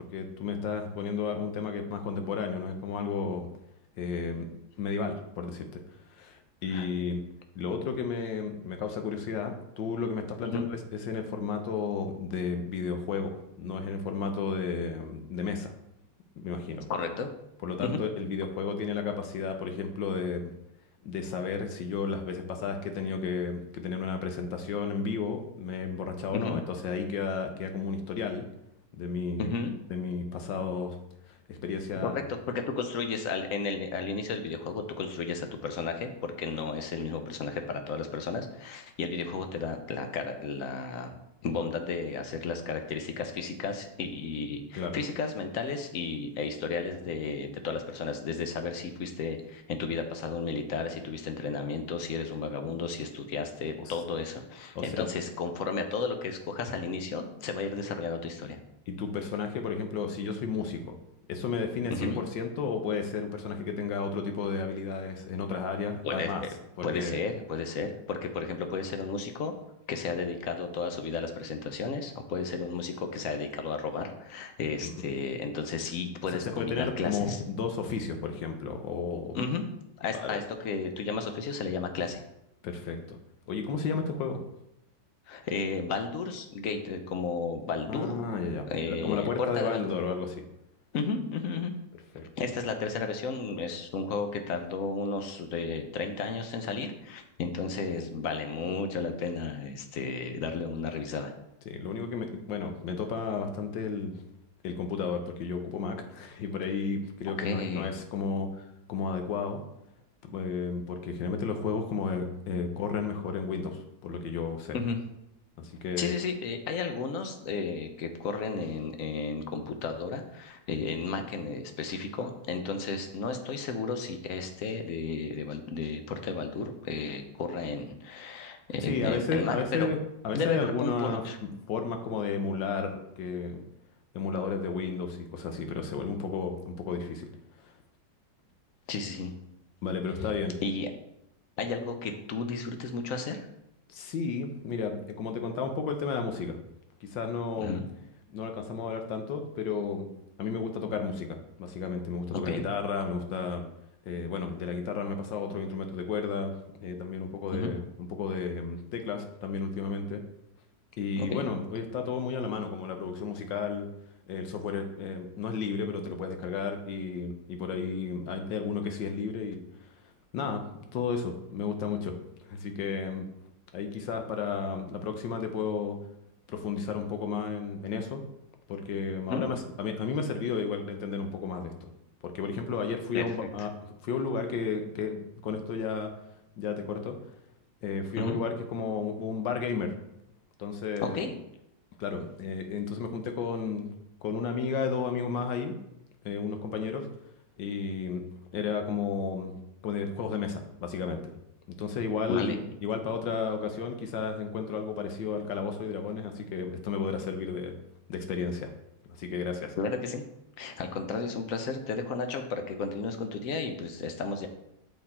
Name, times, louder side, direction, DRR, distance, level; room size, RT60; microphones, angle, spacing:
voice 1, 0.0-3.5 4.0-4.5 4.8-5.8 6.1-7.2 7.5-10.8 11.1-15.7 16.4-16.9 17.6-20.5 21.0-28.5 29.0-29.5 29.9-31.0 31.5-32.2 44.7-45.0 53.9-54.0 54.7-55.1 58.9-61.0 61.3-66.4 66.8-67.2 74.8-74.9 76.4-79.3 80.1-80.4 82.6-83.2 83.5-84.4 87.9-90.4 92.1-92.3 101.7-104.1 104.6-108.6 108.9-109.6 110.3-114.8 115.6-116.2 128.8-130.0 130.2-133.6 134.1-137.3 137.6-137.7 139.8-140.5 143.9-146.6 147.0-147.8 148.3-150.1 150.4-153.6 154.1-156.5 156.8-160.2 161.0-163.9 164.3-169.6 170.3-170.6 170.9-172.2 172.4-173.3 173.7-176.0 176.5-178.2 178.7-181.9 182.2-183.7 184.0-186.1 186.6-187.2 187.8-189.9 190.6-191.2 192.0-193.9 194.2-195.7 196.2-197.1 197.6-198.2 198.5-199.5 199.8-201.3 201.8-207.7 208.1-208.7 209.0-209.7, left 5 dB, 90° left, 6 dB, 1.5 m, -33 dB
voice 2, 16.9-17.3 17.8-18.0 26.3-26.6 29.4-29.7 32.0-41.1 41.4-58.6 61.9-62.2 66.0-66.5 66.8-69.5 69.9-77.4 79.3-79.6 80.0-82.2 85.3-88.2 88.7-89.9 90.9-91.7 92.2-101.3 107.3-107.9 114.7-115.0 116.0-129.9 130.3-131.4 138.9-139.4 140.6-140.9 141.6-143.5 147.6-147.9 152.4-152.7 157.5-157.7 161.2-161.5 179.3-179.5 183.1-183.7 188.2-188.4 191.0-191.3 202.3-202.6 209.8-210.2 210.6-214.5, left 4 dB, 60° left, 6 dB, 0.9 m, -33 dB
6.8 x 4.2 x 4.3 m, 0.84 s
omnidirectional pair, 1.9 m